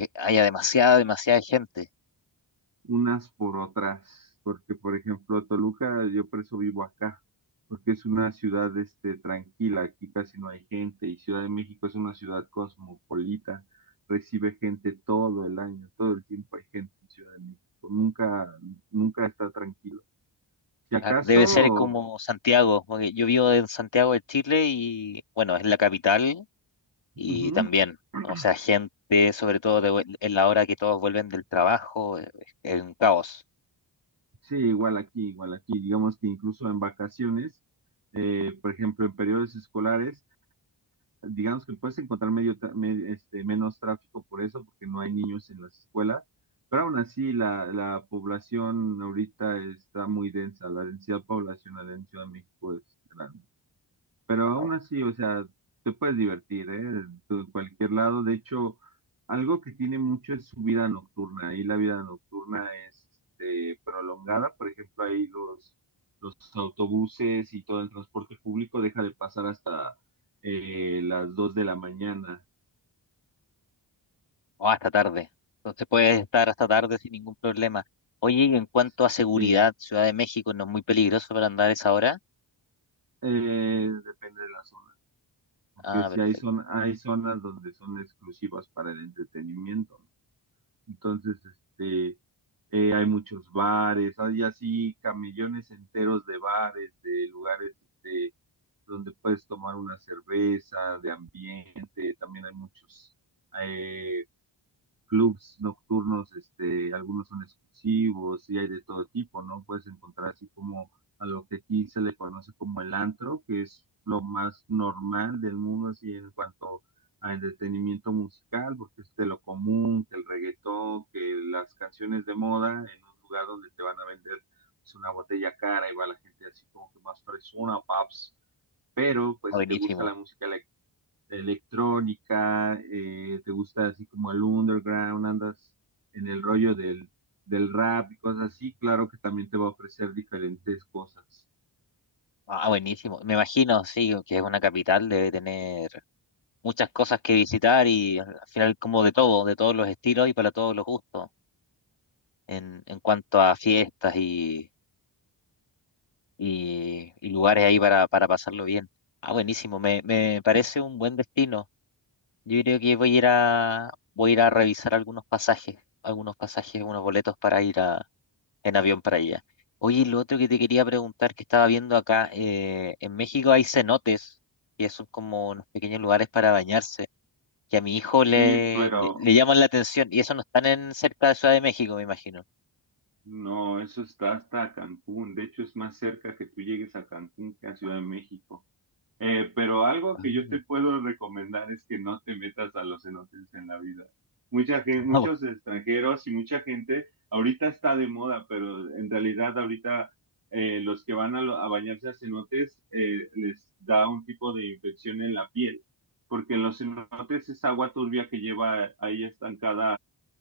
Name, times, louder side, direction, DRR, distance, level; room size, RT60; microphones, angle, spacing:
voice 1, 0.0-1.9 21.0-26.4 27.2-27.9 28.3-32.3 32.6-33.4 74.6-75.3 75.6-77.8 78.2-82.2 85.8-86.2 129.5-130.1 142.5-145.9 146.6-151.3 152.5-154.7 156.4-158.9 159.2-161.6 162.5-163.9 164.2-165.8 166.0-168.0 168.6-169.4 169.8-174.3 174.8-177.0 177.7-182.4 195.1-195.3, left 6 dB, 70° left, 2.2 m, -23 dB
voice 2, 2.8-4.2 4.4-7.2 7.7-13.6 14.1-16.9 17.2-17.6 17.8-20.0 20.9-22.0 27.3-27.7 28.1-28.5 34.5-37.5 38.1-40.2 41.2-46.2 46.7-52.8 53.1-53.4 54.3-55.5 55.8-58.7 59.3-62.9 63.4-65.6 66.2-69.9 70.4-72.4 79.4-79.6 83.2-84.8 85.9-89.9 90.9-91.4 91.8-92.1 92.7-97.7 98.0-98.3 98.9-102.7 103.5-104.2 105.1-107.5 107.8-110.9 111.2-113.7 114.1-116.8 117.2-118.9 119.2-123.0 123.3-124.4 124.9-128.3 129.0-130.6 131.3-135.5 136.1-137.1 137.5-141.1 178.4-179.3 183.3-188.6 189.2-194.1 194.5-200.1 200.5-205.8 206.3-210.0, right 4 dB, 45° right, 3.4 m, -29 dB
open air
cardioid pair, 55°, 46 cm